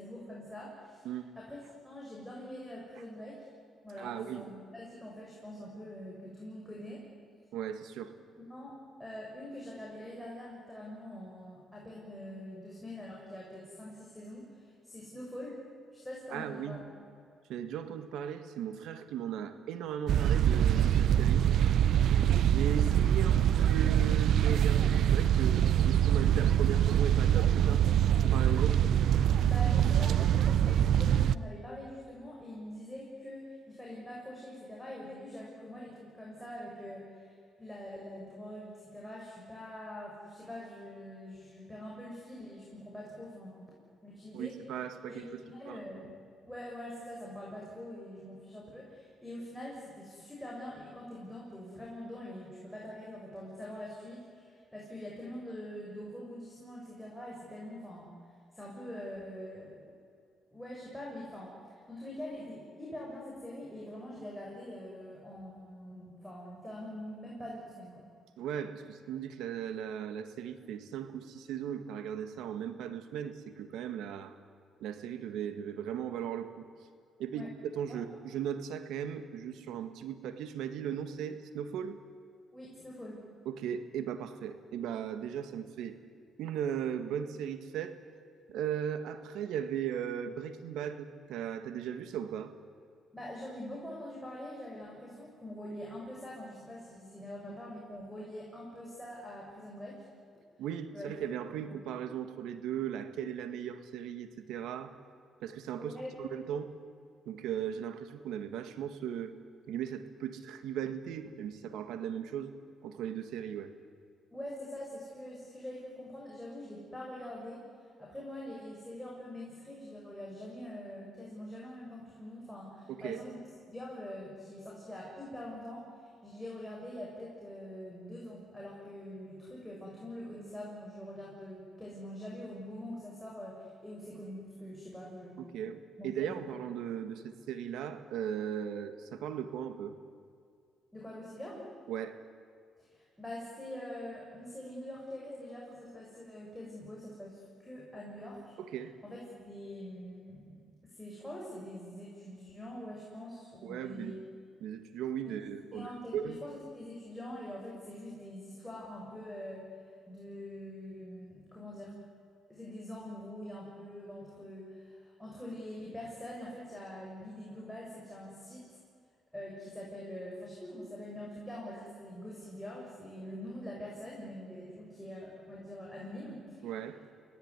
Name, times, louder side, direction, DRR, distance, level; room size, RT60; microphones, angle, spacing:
voice 1, 0.0-1.1 1.3-1.6 1.8-3.4 3.8-7.0 8.4-15.6 15.9-16.8 29.4-37.3 37.6-43.7 44.0-44.5 45.1-46.0 46.5-58.1 58.5-60.0 60.5-68.1 77.3-77.5 77.9-78.0 82.5-83.2 93.1-100.0 100.9-101.1 101.6-101.8 105.8-106.1 114.3-117.6 118.0-123.4 123.7-125.9 126.2-135.4 136.0-136.4 140.9-141.6 142.8-142.9 143.2-148.6 149.0-150.5 151.0-154.1 155.2-155.3 155.7-159.6 160.1-161.9 162.5-168.8 169.3-176.7, left 1 dB, 5° left, -4 dB, 7.0 m, -44 dB
voice 2, 4.0-4.5 7.5-8.2 16.3-16.8 17.5-21.5 22.3-27.8 28.2-28.8 44.3-45.8 46.0-46.1 68.4-74.4 74.8-76.7 77.2-77.5 77.7-82.0 83.5-86.0 86.4-88.0 88.5-92.5 100.6-104.9 105.4-105.9 106.2-106.7 107.3-109.3 109.7-112.5 112.8-113.7 122.9-123.2 135.4-140.0 141.9-142.2 148.6-148.9 153.6-154.1 154.6-156.4 176.6-177.0, right 9 dB, 90° right, 10 dB, 1.8 m, -37 dB
sound 1, 20.1-31.3, right 10 dB, 70° right, 0.5 m, -24 dB
27.5 x 18.0 x 9.8 m, 2.3 s
cardioid pair, 90°, 0 cm